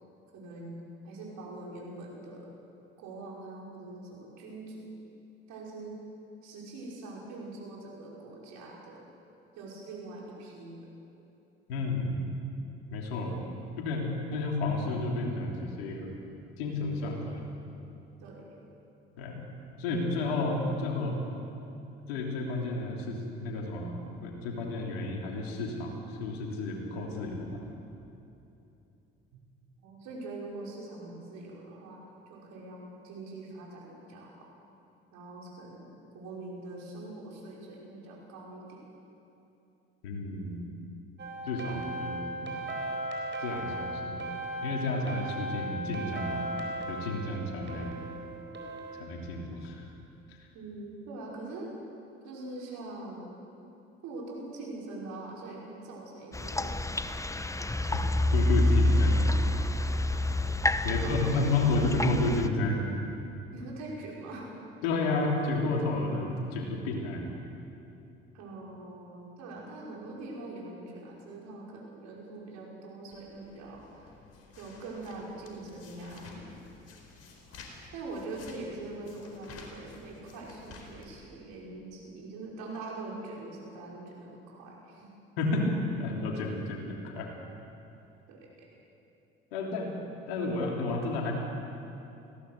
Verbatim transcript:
可能还是保有原本的国王啊，或者是什么君主，但是实际上运作整个国家的又是另外一批人。嗯，没错，就变那些皇室就变成只是一个精神上的而已。对，对啊，所以最后最后最最关键的是那个什么，最关键的原因还是市场是不是自由够自由吧？哦，所以你觉得如果市场很自由的话，就可以让经济发展的比较好，然后可能国民的生活水准也会比较高一点。嗯，至少我觉得这样才是对的，因为这样才能促进竞争嘛，有竞争才会才会进步。嗯，对啊，可是就是像过度竞争的话，好像也会造成一些过度竞争，别说那中国就是过度竞争。你说太卷吗？对呀、卷过头了，卷出病来。哦，对啊，但很多地方也很卷啊，只是他们可能人数比较多，所以会比较有更大的竞争压力。但我觉得这也是为什么他们可以快速学习的原因之一，就是当大家都很卷的时候，大家就觉得很快。都卷卷得很快。对，但但但是我要我真的还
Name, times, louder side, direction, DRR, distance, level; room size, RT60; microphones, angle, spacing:
voice 1, 0.3-2.5 3.0-4.9 5.5-6.0 6.4-9.0 9.5-10.9 17.0-17.3 18.2-18.5 29.8-34.4 35.1-35.9 36.1-38.8 50.5-51.7 52.2-53.3 54.0-57.1 60.8-62.2 63.5-64.5 68.3-74.1 74.6-76.5 77.9-85.1 88.3-88.5, right 2 dB, 70° right, -3 dB, 5.7 m, -43 dB
voice 2, 11.7-12.2 12.9-13.4 13.8-16.1 16.6-17.2 19.2-19.4 19.8-21.2 22.1-27.6 40.0-40.8 41.5-42.3 43.4-44.3 44.6-46.4 46.9-47.9 49.0-49.8 50.3-50.4 57.9-59.2 59.9-60.0 60.8-62.9 64.8-67.3 85.4-87.3 89.5-89.9 90.3-91.3, left 2 dB, 85° left, 0 dB, 3.1 m, -31 dB
sound 1, 41.2-49.0, right 1 dB, 40° right, 4.3 m, -37 dB
sound 2, 56.3-62.5, left 1 dB, 10° left, 1.0 m, -27 dB
sound 3, 73.1-81.2, left 3 dB, 50° left, 4.3 m, -52 dB
19.0 x 16.5 x 8.1 m, 2.9 s
hypercardioid pair, 60°, 30 cm